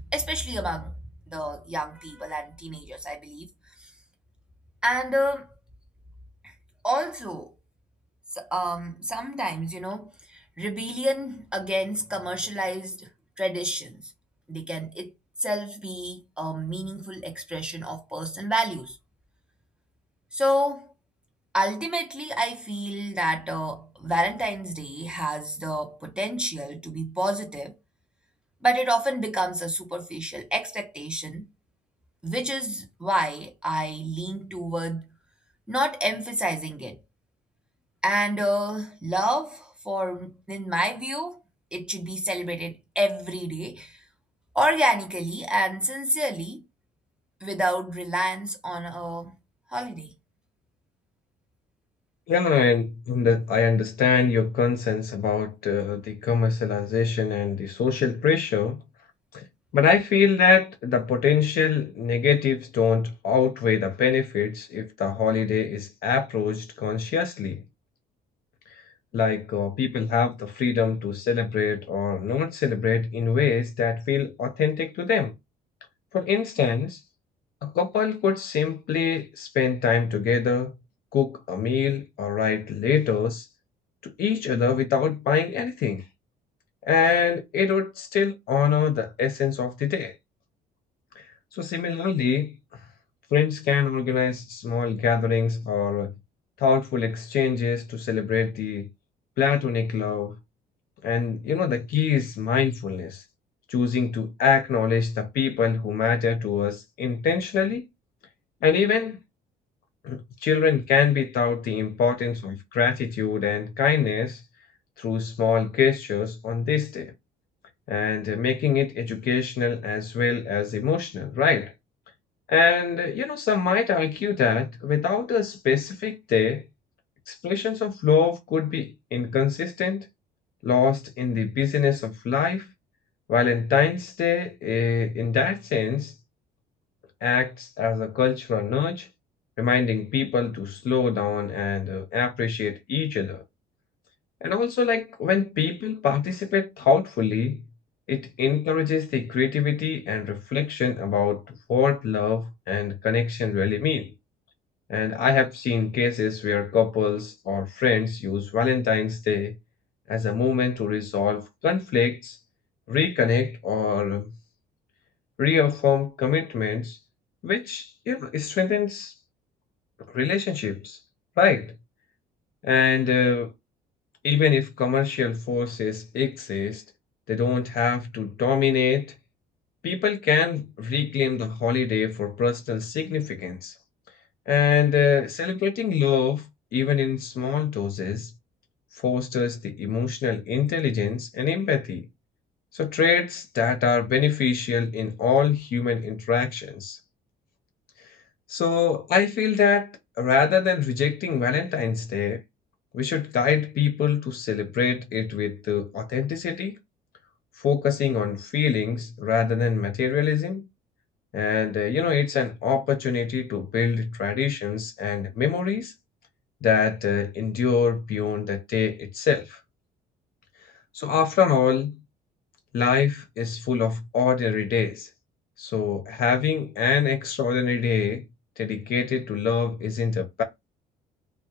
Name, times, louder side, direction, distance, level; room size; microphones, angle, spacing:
voice 1, 0.1-0.9 1.3-3.5 3.8-3.9 4.8-5.5 6.4-6.5 6.8-7.5 8.3-13.1 13.4-14.0 14.5-15.1 15.4-19.0 20.3-20.9 21.5-27.7 28.6-31.4 32.2-35.0 35.7-37.0 38.0-41.4 41.7-44.0 44.5-46.6 47.4-49.3 49.7-50.1, equal, 5° right, 0.6 m, -28 dB
voice 2, 52.3-58.8 59.3-59.5 59.7-67.6 69.1-75.3 76.1-77.0 77.6-80.7 81.1-83.5 84.0-86.0 86.9-90.1 91.5-92.5 93.3-96.1 96.6-98.9 99.4-100.4 101.0-103.2 103.7-107.9 108.6-109.2 110.0-114.4 115.0-117.1 117.9-121.7 122.5-126.6 127.3-130.1 130.6-132.6 133.3-136.1 137.2-139.1 139.6-143.4 144.4-147.6 148.1-154.1 154.9-159.5 160.1-162.4 162.9-164.3 165.4-167.0 167.4-169.1 170.1-171.0 171.4-171.7 172.6-173.5 174.2-176.8 177.3-179.1 179.8-183.7 184.5-186.5 186.7-188.3 189.0-192.1 192.7-197.0 198.5-199.9 200.2-202.4 202.9-206.8 207.6-210.7 211.3-215.9 216.6-219.6 220.9-222.0 222.7-225.1 225.6-228.2 228.6-230.4, left 7 dB, 65° left, 0.6 m, -24 dB
2.3 x 2.2 x 2.8 m
cardioid pair, 110°, 17 cm